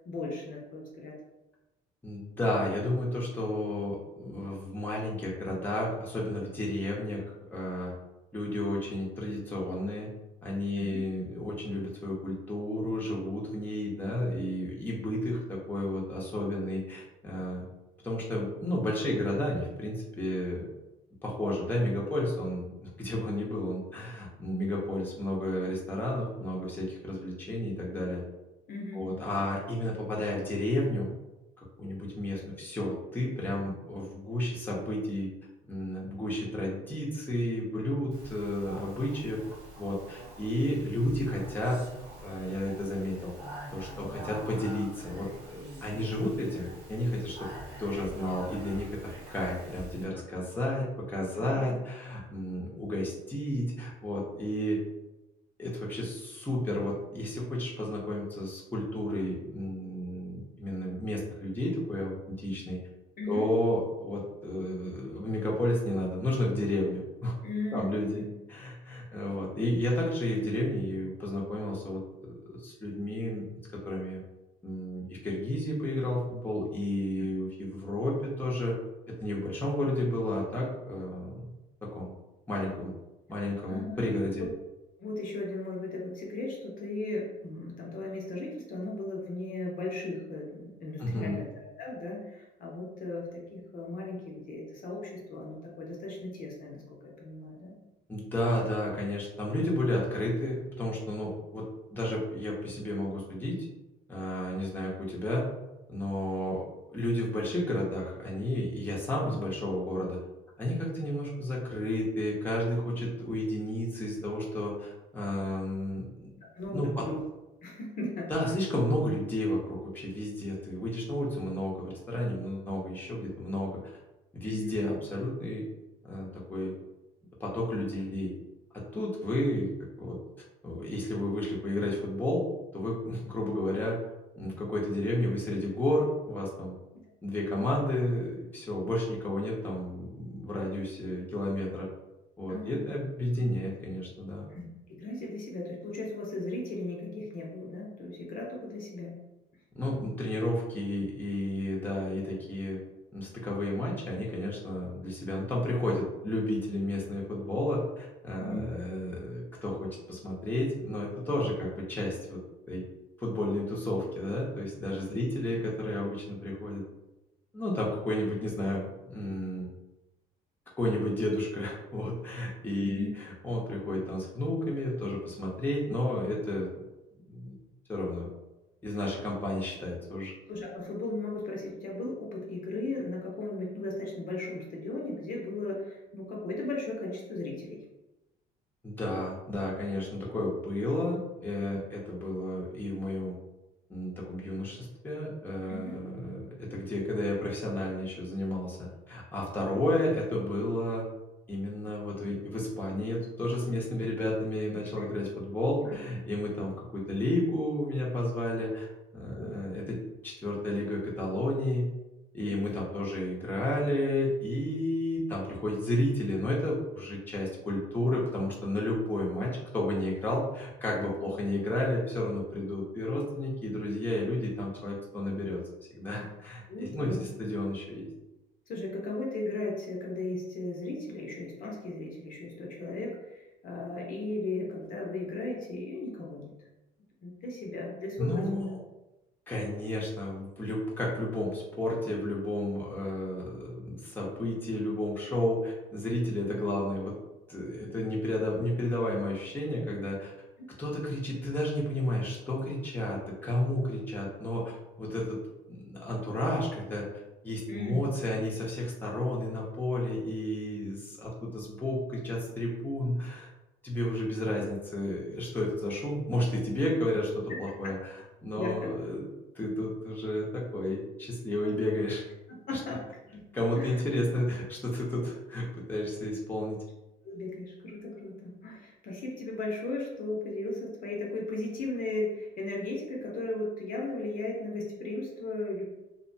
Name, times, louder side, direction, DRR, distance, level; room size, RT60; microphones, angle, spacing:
voice 1, 0.1-1.2 10.8-11.0 28.7-29.1 44.0-44.1 51.3-51.7 63.2-63.5 67.4-68.2 83.7-84.0 84.4-84.5 85.0-91.5 91.8-97.7 116.6-117.2 117.6-118.3 124.4-124.8 142.5-142.8 144.5-144.6 144.9-149.1 158.4-158.7 172.8-173.1 179.0-179.1 180.5-187.8 195.7-196.0 205.0-205.1 209.3-209.6 212.4-212.6 221.2-221.3 226.1-226.3 226.7-227.3 228.7-236.5 237.2-238.6 257.7-258.0 268.5-268.9 271.6-271.8 272.7-273.0 273.3-273.4 273.7-274.0 277.2-285.8, left 2 dB, 55° left, -1 dB, 0.6 m, -36 dB
voice 2, 2.0-7.2 7.5-7.9 8.3-10.1 10.4-17.6 18.0-20.7 21.2-28.2 28.9-31.1 31.8-35.3 35.7-39.4 39.8-41.8 42.2-43.3 43.7-47.5 47.8-48.9 49.3-54.8 55.6-62.8 63.3-67.3 67.7-68.2 68.5-73.4 73.8-74.2 74.6-78.8 79.2-81.3 81.9-82.1 82.5-82.9 83.3-84.4 91.0-91.4 98.1-101.6 101.9-103.6 104.1-105.4 105.9-106.6 106.9-110.2 110.6-116.3 116.7-117.0 118.3-123.7 124.3-125.6 126.0-126.7 127.4-128.3 128.7-129.7 130.0-130.2 130.6-132.4 132.7-134.0 134.4-136.7 137.2-141.9 142.4-144.5 149.7-152.8 153.1-162.4 162.7-162.8 163.2-166.8 167.5-169.7 170.8-176.7 177.3-177.6 177.9-178.3 178.8-180.3 188.8-193.4 193.9-194.8 195.0-201.0 201.5-208.9 209.1-210.0 210.2-211.8 212.3-225.6 225.9-228.1 238.2-238.8 239.5-247.1 247.5-250.3 250.8-255.4 255.7-257.0 257.4-263.5 263.8-268.1 268.4-269.3 269.5-272.2 272.7-272.8 273.5-276.8, left 1 dB, 10° left, -5 dB, 0.7 m, -32 dB
Speech, 38.1-50.0, right 2 dB, 80° right, 0.8 m, -45 dB
2.7 x 2.1 x 2.6 m, 0.97 s
cardioid pair, 110°, 17 cm